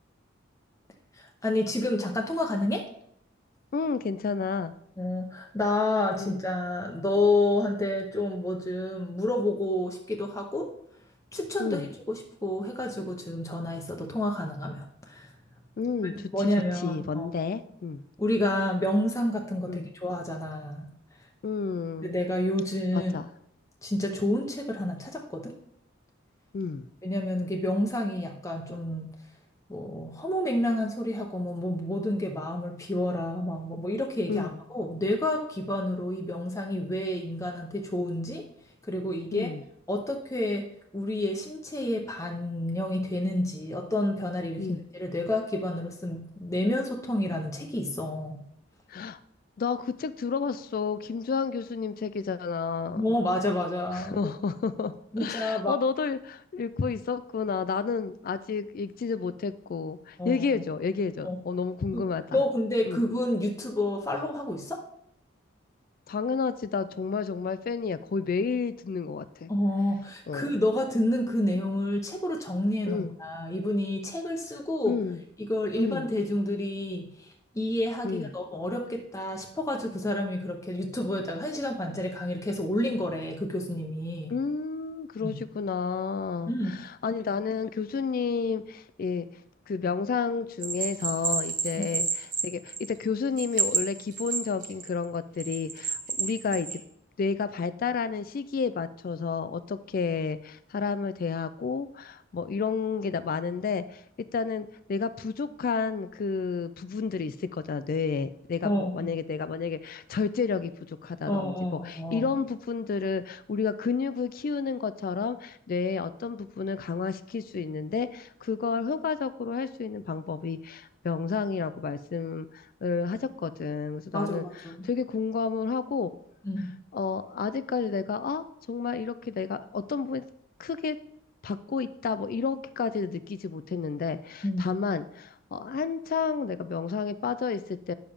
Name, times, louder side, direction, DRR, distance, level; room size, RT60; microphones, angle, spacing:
voice 1, 1.2-2.9 5.0-10.7 11.3-15.3 16.0-17.3 18.2-20.9 22.0-23.1 23.8-25.5 27.0-29.1 29.7-38.4 38.9-39.5 39.9-40.7 40.9-48.4 52.9-54.3 55.1-55.8 60.2-60.6 61.2-61.4 61.9-62.0 62.3-64.8 69.5-75.0 75.4-84.3 85.2-85.4 86.5-86.8 91.8-91.9 108.6-109.2 111.3-112.3 124.1-124.7 126.4-126.7 134.4-134.8, left 1 dB, 15° left, 1 dB, 0.8 m, -29 dB
voice 2, 3.7-4.7 6.2-6.4 11.6-11.9 15.8-16.3 16.8-18.0 19.7-19.9 21.4-22.2 22.9-23.3 26.5-26.9 34.3-34.6 39.3-39.6 44.6-44.8 48.9-49.2 49.6-53.1 53.9-62.4 62.9-63.0 66.1-69.5 70.3-70.5 72.9-73.1 74.9-75.2 75.8-76.1 78.0-78.3 84.3-89.3 89.7-96.7 97.2-104.0 104.3-126.1 126.9-130.2 130.6-131.0 131.4-137.9, left 5 dB, 45° left, 14 dB, 0.3 m, -31 dB
Bell, 90.6-93.0 93.4-94.9 95.4-96.8, right 5 dB, 40° right, 1.4 m, -29 dB
10.0 x 6.9 x 3.5 m, 0.72 s
head